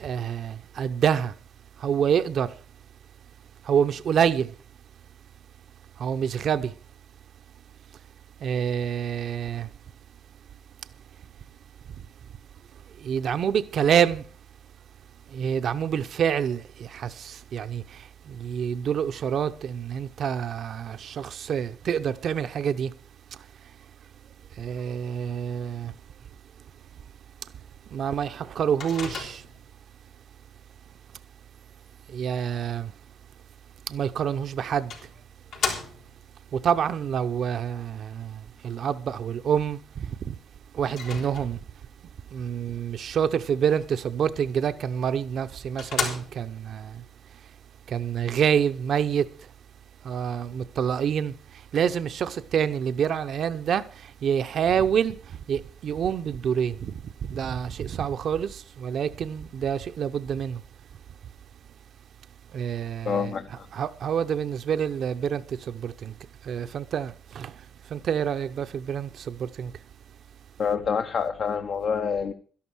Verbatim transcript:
آه قدها، هو يقدر، هو مش قليل، هو مش غبي. آه يدعموه بالكلام، يدعموه بالفعل، يحس يعني يدوله اشارات ان انت الشخص تقدر تعمل الحاجة دي. آه ما ما يحقروهوش، يا ما يقارنهوش بحد. وطبعا لو الاب او الام واحد منهم مش شاطر في بيرنت سبورتنج ده، كان مريض نفسي مثلا، كان كان غايب، ميت، آه متطلقين، لازم الشخص التاني اللي بيرعى العيال ده يحاول يقوم بالدورين. ده شيء صعب خالص، ولكن ده شيء لابد منه. آه هو ده بالنسبه لي البيرنت سبورتنج. آه فانت فانت ايه رايك بقى في البيرنت سبورتنج؟ انت معاك حق فعلا. الموضوع يعني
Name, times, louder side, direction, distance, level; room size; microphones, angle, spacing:
voice 1, 0.0-1.3 1.8-2.5 3.7-4.5 6.0-6.7 8.4-9.7 13.0-14.2 15.3-17.8 18.4-22.9 24.6-25.9 27.9-29.4 32.1-32.9 33.9-34.9 36.5-38.3 38.6-39.8 40.3-40.4 40.8-41.6 42.3-46.9 47.9-49.3 50.0-51.3 51.7-53.8 54.2-55.2 55.5-56.9 57.3-60.6 62.5-65.4 65.7-66.1 66.5-67.5 67.9-69.7, right 8 dB, 65° right, 0.7 m, -27 dB
Microwave oven, 28.8-29.7 34.1-34.2 34.9-36.3 40.9-41.8 44.9-45.0 45.4-45.5 45.8-46.7, left 5 dB, 80° left, 4.6 m, -33 dB
voice 2, 63.0-63.7 70.6-72.3, left 6 dB, 60° left, 1.0 m, -27 dB
12.5 x 11.5 x 6.1 m
cardioid pair, 90°, 0 cm